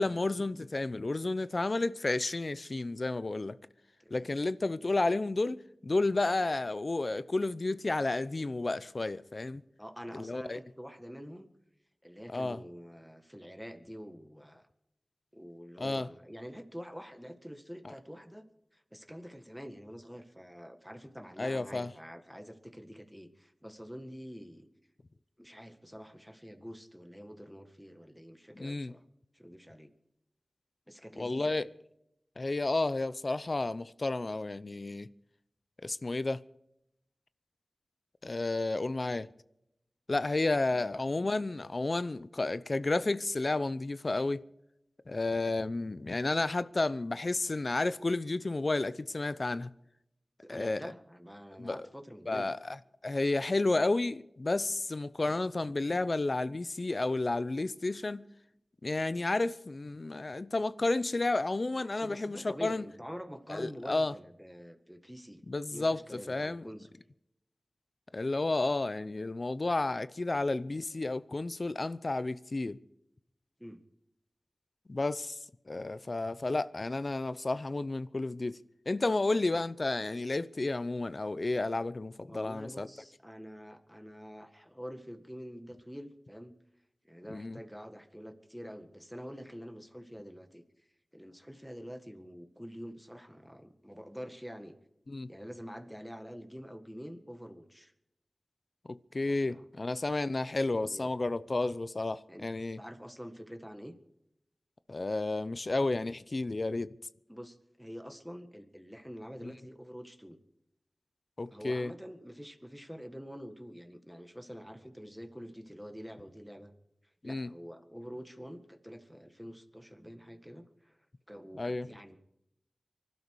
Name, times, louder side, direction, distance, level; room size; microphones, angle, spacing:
voice 1, 0.0-3.6 4.1-5.6 5.8-9.6 10.1-10.6 12.3-12.6 15.8-16.1 21.4-21.9 28.6-28.9 31.2-31.6 32.4-35.1 35.8-36.4 38.2-39.3 40.1-44.4 45.1-49.7 50.5-50.8 51.6-51.8 52.3-52.6 53.0-58.2 58.8-62.8 63.5-64.1 65.5-66.0 66.3-66.6 68.1-72.8 74.9-75.4 75.7-78.6 78.9-82.9 87.3-87.6 95.1-95.3 98.9-102.8 104.9-106.9 111.4-111.9 117.2-117.5 121.6-121.9, left 2 dB, 50° left, 0.6 m, -31 dB
voice 2, 4.0-4.3 9.8-11.5 12.0-14.7 15.3-18.5 18.7-24.7 25.4-29.0 29.3-29.9 30.9-31.7 40.7-41.0 42.3-42.5 50.4-52.5 55.2-55.3 59.1-59.2 61.8-65.4 65.7-66.9 73.6-73.8 82.3-86.5 87.0-90.6 91.1-94.7 95.3-97.9 99.2-99.7 100.7-101.1 102.3-102.5 102.8-103.9 107.3-110.4 111.5-116.7 117.2-121.0 121.3-122.2, equal, ahead, 1.8 m, -46 dB
24.5 x 12.5 x 4.7 m
wide cardioid pair, 65°, 0 cm